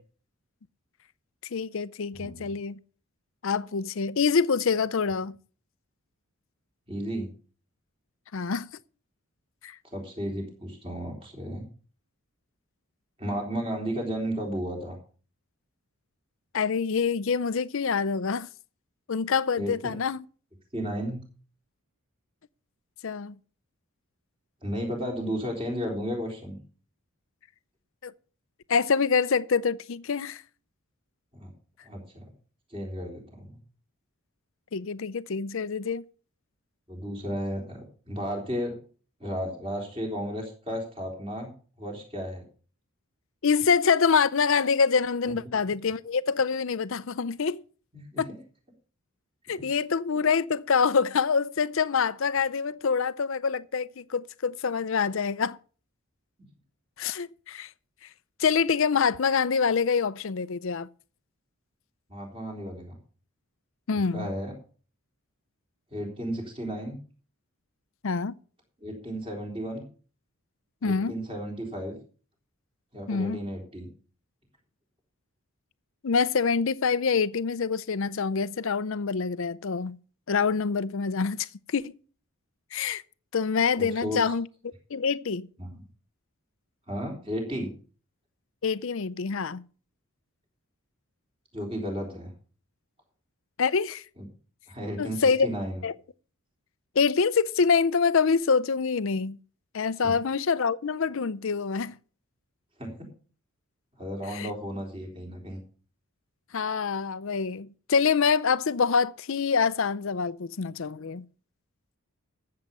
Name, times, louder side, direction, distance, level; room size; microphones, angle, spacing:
voice 1, 1.5-2.8 3.4-5.4 8.3-8.7 9.6-9.8 16.5-18.5 19.1-20.2 23.0-23.3 28.0-28.1 28.7-30.4 34.7-36.0 43.4-47.6 48.2-48.3 49.5-55.6 57.0-57.7 58.4-60.9 63.9-64.3 68.0-68.4 70.8-71.2 73.1-73.4 76.0-80.0 80.3-81.9 82.7-83.0 83.3-84.5 84.9-85.5 88.6-89.6 93.6-94.0 95.0-95.5 95.8-95.9 97.0-99.4 99.7-102.0 104.3-104.5 106.5-111.2, left 5 dB, 60° left, 0.5 m, -26 dB
voice 2, 2.1-2.5 6.9-7.3 9.9-11.7 13.2-15.0 19.6-19.9 20.7-21.2 24.6-26.6 31.3-31.5 31.9-32.2 32.7-33.6 36.9-38.8 39.2-41.5 41.8-42.4 45.3-45.4 47.9-48.4 62.1-63.0 63.9-64.5 65.9-67.0 68.8-69.8 70.8-72.0 72.9-73.9 83.8-84.2 85.6-85.8 86.9-87.7 91.5-92.3 94.2-94.3 94.7-95.8 100.0-100.1 102.8-103.1 104.0-105.6, equal, 25° right, 3.7 m, -33 dB
13.5 x 7.7 x 5.5 m
head